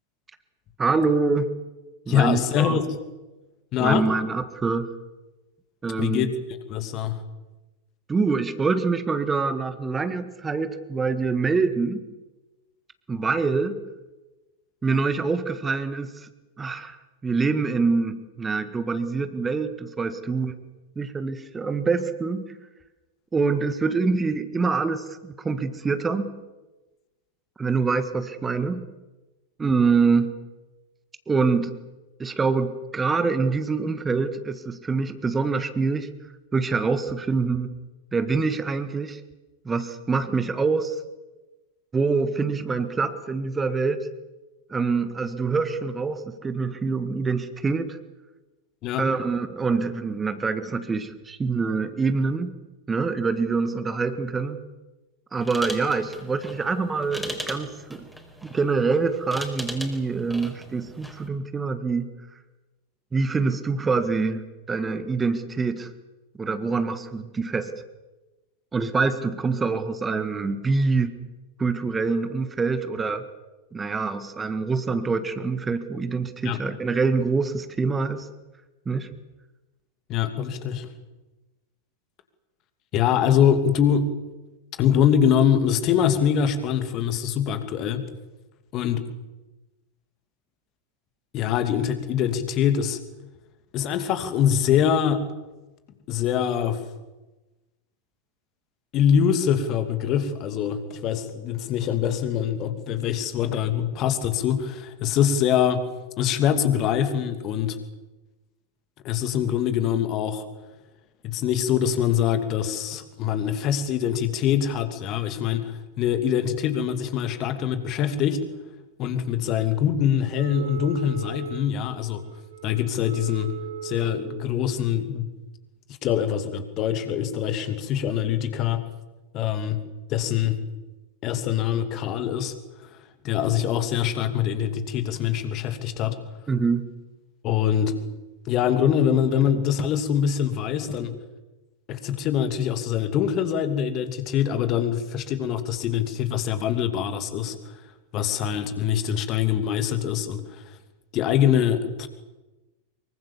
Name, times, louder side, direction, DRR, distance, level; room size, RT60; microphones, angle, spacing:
voice 1, 0.8-1.5 2.1-2.8 3.8-4.9 5.8-6.3 8.1-12.0 13.1-13.8 14.8-16.3 16.6-17.0 17.2-20.6 20.9-22.5 23.3-26.3 27.6-28.9 29.6-30.4 31.3-31.7 32.2-36.1 36.5-37.7 38.1-39.2 39.6-41.0 41.9-44.0 44.7-48.0 49.0-52.5 52.9-54.6 55.3-58.1 58.4-62.1 63.1-65.9 66.4-67.7 68.7-71.1 71.6-73.2 73.7-78.3 78.8-79.1 136.5-136.9, right 4 dB, 15° right, 11 dB, 1.6 m, -25 dB
voice 2, 2.1-3.0 3.7-4.1 6.0-6.3 6.7-7.2 48.8-49.0 76.4-76.6 80.1-80.9 82.9-84.1 84.8-88.1 88.7-89.1 91.3-93.0 93.7-95.3 96.1-96.8 98.9-105.8 106.2-107.8 109.0-110.4 111.2-118.5 119.0-122.2 122.6-123.5 123.8-125.3 126.0-128.8 129.3-129.8 130.1-130.6 131.2-132.5 132.8-132.9 133.2-136.2 137.4-138.0 138.5-141.1 141.9-147.8 148.1-150.7 151.1-152.1, left 9 dB, 35° left, 9 dB, 2.6 m, -24 dB
sound 1, 55.4-61.3, equal, ahead, 4.4 m, -39 dB
Wind instrument woodwind instrument, 120.3-124.5, right 5 dB, 65° right, 1.8 m, -37 dB
24.5 x 23.5 x 7.3 m, 1.1 s
figure-of-eight pair, 90°, 0 cm